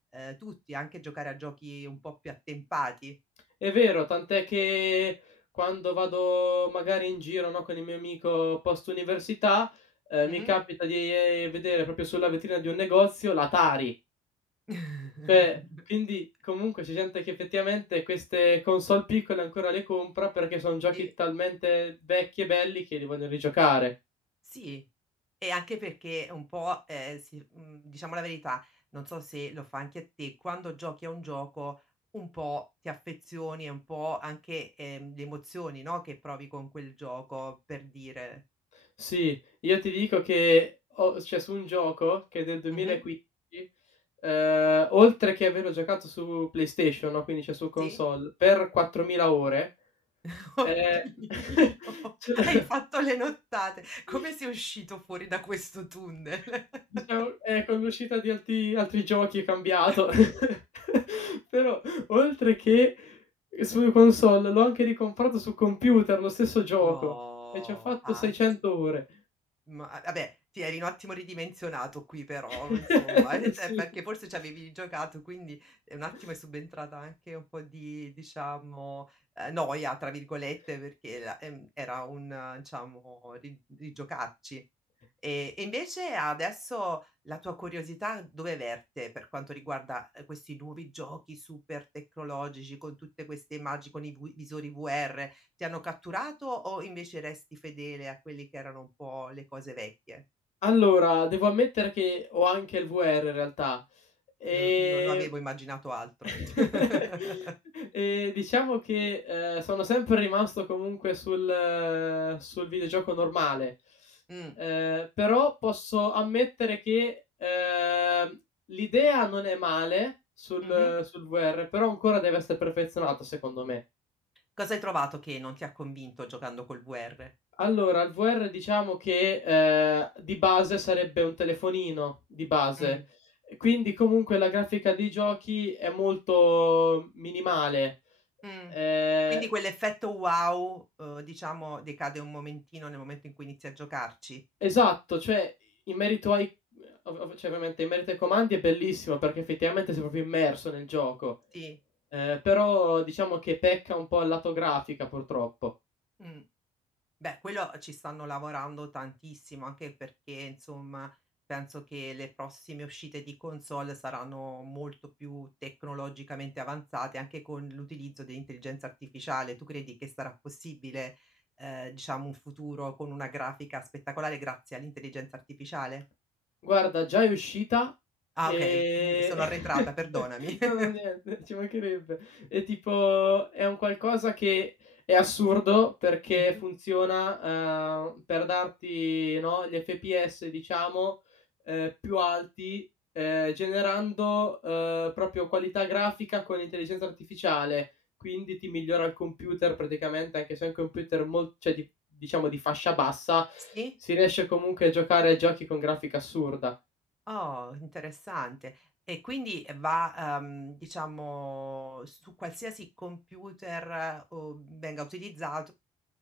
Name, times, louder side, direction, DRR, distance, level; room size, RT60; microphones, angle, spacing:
voice 1, 0.1-3.1 10.3-10.6 14.7-15.4 20.9-21.1 24.5-24.8 25.4-31.8 32.1-38.4 42.7-43.0 47.8-48.0 50.2-50.7 51.0-51.6 52.5-56.8 59.9-60.0 66.8-68.3 69.7-84.6 85.2-97.4 97.6-100.2 104.5-107.3 114.3-114.5 120.6-120.9 124.6-127.3 132.8-133.0 138.4-138.8 139.3-144.4 151.5-151.8 156.2-156.4 157.2-161.1 161.5-164.9 165.2-171.1 171.6-175.3 175.6-176.0 178.4-180.9 186.4-186.5 203.7-204.0 207.3-215.7, equal, ahead, 4 dB, 0.6 m, -37 dB
voice 2, 3.6-5.1 5.6-9.7 10.1-13.9 15.3-15.6 15.9-20.9 21.2-23.9 39.0-39.4 39.6-40.7 41.0-43.1 43.5-43.6 44.2-49.7 50.7-51.0 51.3-52.6 54.1-54.2 57.1-63.2 63.5-67.1 67.5-69.0 72.5-73.8 100.6-103.8 104.4-105.3 106.2-106.9 107.2-107.4 107.8-113.7 114.6-117.1 117.4-118.4 118.7-120.1 120.4-123.8 127.6-133.0 133.6-137.9 138.7-139.4 144.6-145.5 145.9-146.5 146.8-151.3 152.1-154.8 155.1-155.7 176.6-177.9 178.5-179.5 179.7-179.8 180.1-181.1 181.5-184.7 185.1-191.1 191.7-192.8 193.2-197.8 198.2-201.8 202.2-203.8 204.1-206.7, left 4 dB, 55° left, 6 dB, 0.6 m, -26 dB
2.4 x 2.1 x 2.5 m, 0.20 s
cardioid pair, 100°, 15 cm